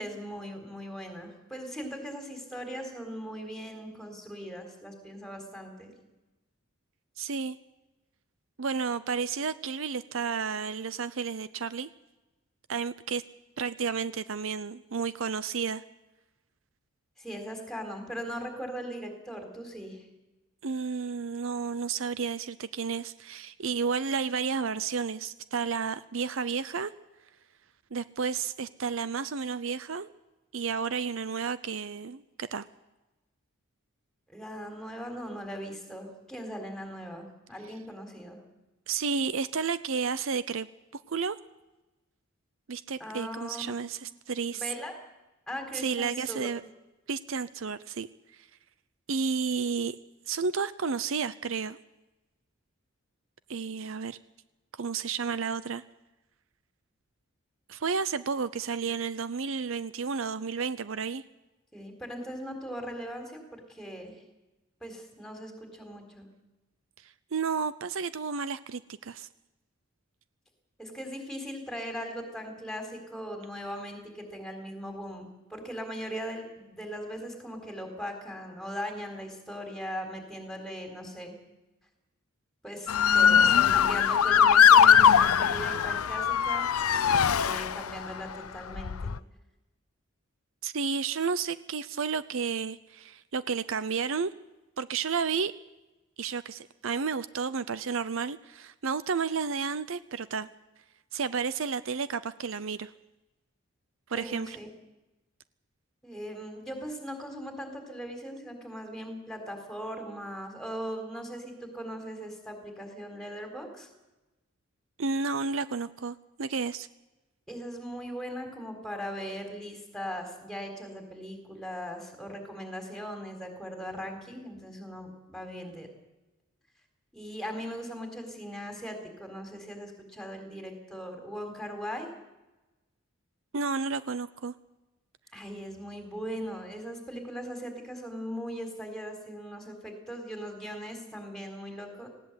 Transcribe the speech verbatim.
Es muy, muy buena. Pues siento que esas historias son muy bien construidas, las piensa bastante. Sí. Bueno, parecido a Kill Bill está Los Ángeles de Charlie, em, que es prácticamente también muy conocida. Sí, esa es canon, pero no recuerdo el director, tú sí. Mm, no, no sabría decirte quién es. Y igual hay varias versiones. Está la vieja vieja, después está la más o menos vieja, y ahora hay una nueva que, ¿qué tal? La nueva no, no la he visto. ¿Quién sale en la nueva? ¿Alguien conocido? Sí, está la que hace de Crepúsculo. ¿Viste eh, cómo se llama Ah, esa actriz? ¿Bella? Ah, Sí, Kristen la que hace Stewart. de Kristen Stewart, sí. Y son todas conocidas, creo. Eh, a ver, ¿cómo se llama la otra? Fue hace poco que salía, en el dos mil veintiuno, dos mil veinte, por ahí. Sí, pero entonces no tuvo relevancia porque pues no se escucha mucho. No, pasa que tuvo malas críticas. Es que es difícil traer algo tan clásico nuevamente y que tenga el mismo boom, porque la mayoría de, de las veces como que lo opacan o dañan la historia metiéndole, no sé, pues cosas o cambiando pues una historia que está perdida y tan clásica, eh, cambiándola totalmente. Sí, yo no sé qué fue lo que, lo que le cambiaron, porque yo la vi y yo qué sé, a mí me gustó, me pareció normal. Me gustan más las de antes, pero ta. Si aparece en la tele, capaz que la miro, por Bueno, ejemplo. sí. Em, yo pues no consumo tanto televisión, sino que más bien plataformas, o no sé si tú conoces esta aplicación Letterboxd. No, no la conozco. ¿De qué es? Esa es muy buena como para ver listas ya hechas de películas o recomendaciones de acuerdo a ranking, entonces uno va viendo. Y a mí me gusta mucho el cine asiático, no sé si has escuchado el director Wong Kar-wai. No, no la conozco. Ay, es muy bueno. Esas películas asiáticas son muy estalladas, tienen unos efectos y unos guiones también muy locos.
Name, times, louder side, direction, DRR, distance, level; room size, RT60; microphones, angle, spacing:
voice 1, 0.0-5.9 17.2-20.0 34.3-38.4 43.0-43.7 44.5-44.9 45.5-46.7 61.7-64.2 64.8-66.3 70.8-81.4 82.6-87.0 87.4-89.1 104.1-104.7 106.0-113.9 117.5-125.9 127.1-132.1 135.3-142.1, equal, ahead, 4 dB, 4.0 m, -39 dB
voice 2, 7.2-7.6 8.6-11.9 12.7-13.2 13.6-15.8 20.6-26.9 27.9-30.1 30.5-32.7 38.9-40.7 40.9-41.4 42.7-44.6 45.7-46.6 47.1-48.1 49.1-50.0 50.3-51.8 53.5-54.2 54.8-55.8 57.7-61.2 67.0-69.3 90.6-94.3 94.8-95.5 96.2-100.5 101.1-102.9 104.1-104.6 115.0-116.9 133.5-134.5, right 5 dB, 65° right, 14 dB, 0.6 m, -31 dB
Motor vehicle (road) / Siren, 82.9-88.1 88.7-89.2, left 8 dB, 85° left, 0.6 m, -21 dB
19.0 x 17.0 x 8.1 m, 1.0 s
head